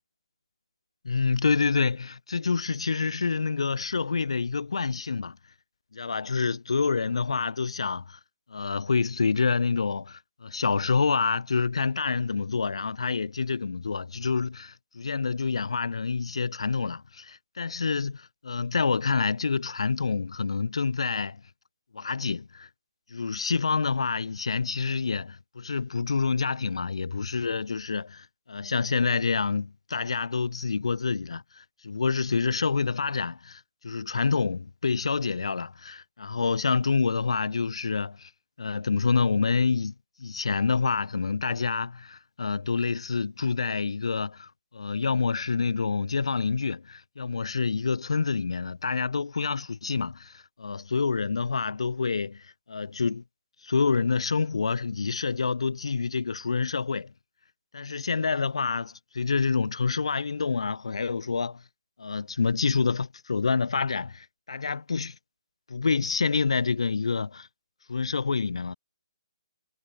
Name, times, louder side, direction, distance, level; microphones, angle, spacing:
voice 1, 1.0-5.4 5.9-8.2 8.5-21.4 21.9-22.7 23.1-38.3 38.6-53.2 53.6-57.1 57.7-61.6 62.0-65.2 65.7-67.5 67.9-68.7, left 5 dB, 70° left, 2.9 m, -27 dB
figure-of-eight pair, 145°, 3 cm